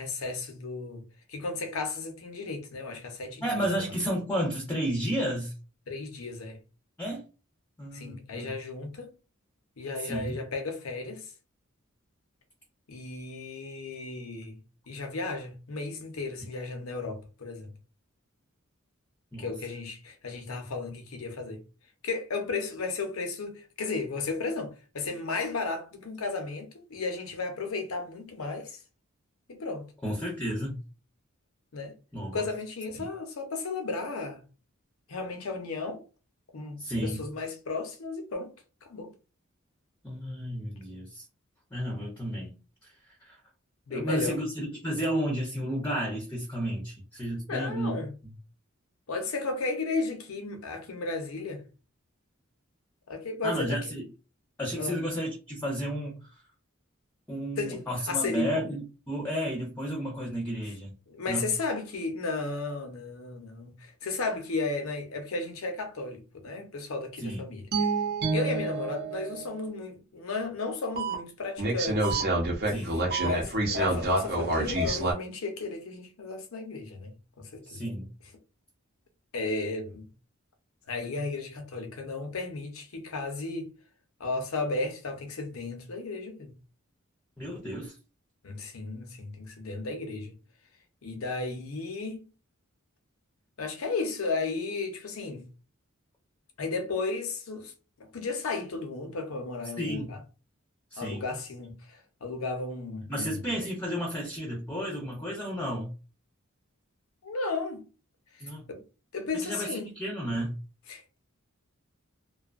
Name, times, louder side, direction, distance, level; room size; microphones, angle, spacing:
voice 1, 0.0-3.7 5.9-6.6 7.9-9.1 9.8-11.3 12.9-14.6 14.9-17.7 19.4-21.6 22.0-28.8 29.5-29.8 31.7-31.9 32.3-34.4 35.1-36.0 36.5-38.5 38.8-39.1 43.9-44.4 47.5-48.1 49.1-51.6 53.1-53.8 54.8-55.0 57.6-58.7 61.1-67.9 68.3-72.2 72.7-72.9 73.2-77.8 79.3-80.0 80.9-83.7 84.2-86.5 88.4-90.3 91.0-92.3 93.6-95.5 96.6-97.7 98.0-100.2 101.0-103.4 107.2-107.9 108.4-108.8 109.1-109.9 110.9-111.2, left 3 dB, 85° left, 0.7 m, -34 dB
voice 2, 3.4-5.5 7.0-7.2 7.8-8.5 10.0-10.4 19.3-19.5 30.0-30.8 32.1-32.4 33.0-33.1 36.8-37.2 40.0-41.2 41.7-42.5 43.2-43.4 43.9-48.0 53.4-54.0 54.6-56.2 57.3-60.9 61.3-61.5 67.2-67.4 72.7-72.9 77.7-78.1 87.4-87.9 99.8-100.1 100.9-101.2 103.1-105.9 108.4-108.6 109.4-109.7 110.0-110.6, equal, 10° left, 0.6 m, -32 dB
sound 1, 67.7-69.7 71.0-71.1 71.6-75.1, right 2 dB, 50° right, 0.7 m, -28 dB
2.6 x 2.3 x 2.4 m
head